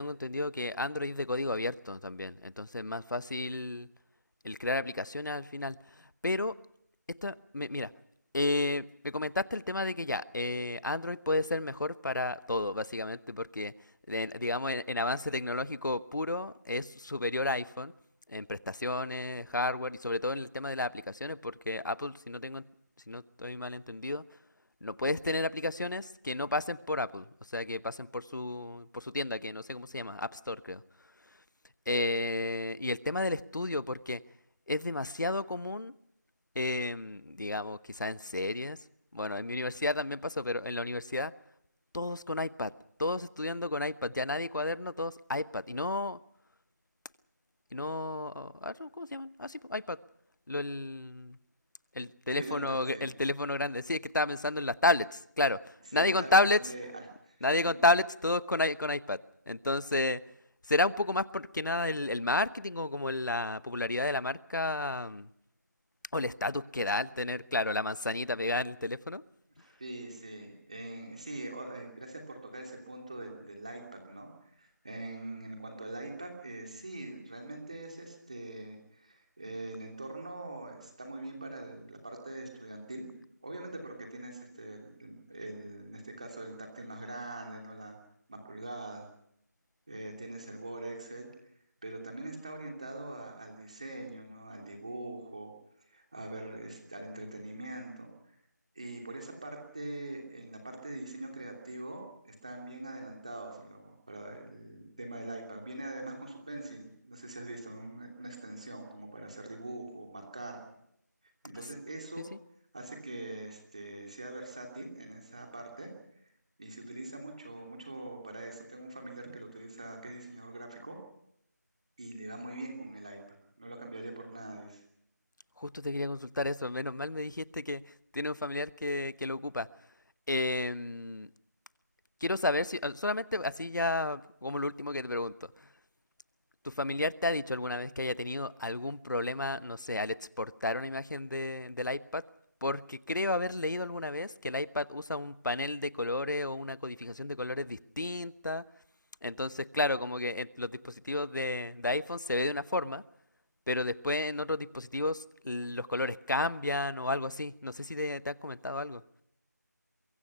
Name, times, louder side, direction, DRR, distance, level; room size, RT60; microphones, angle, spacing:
voice 1, 0.0-3.9 4.4-6.5 7.1-7.9 8.3-13.7 14.1-17.9 18.3-22.6 23.1-24.2 24.8-27.3 27.5-30.8 31.9-34.2 34.7-35.9 36.5-38.8 39.1-41.3 41.9-42.7 43.0-46.2 47.7-50.0 50.5-51.4 51.9-55.6 55.9-56.6 57.4-59.2 59.5-60.2 60.7-65.3 66.1-69.2 125.6-127.8 128.1-129.7 130.3-131.3 132.2-135.5 136.6-142.2 142.6-148.6 149.2-153.0 153.7-159.0, left 2 dB, 90° left, 18 dB, 0.9 m, -32 dB
voice 2, 52.3-52.6 52.9-53.0 55.9-57.5 69.6-74.3 74.6-83.1 83.4-88.0 88.3-89.1 89.9-91.3 91.8-95.5 95.9-98.1 98.7-110.6 111.4-112.3 112.7-115.9 116.6-121.0 122.0-123.2 123.6-124.8, right 2 dB, 20° right, 2 dB, 2.9 m, -43 dB
23.5 x 22.5 x 5.7 m, 0.74 s
figure-of-eight pair, 180°, 10 cm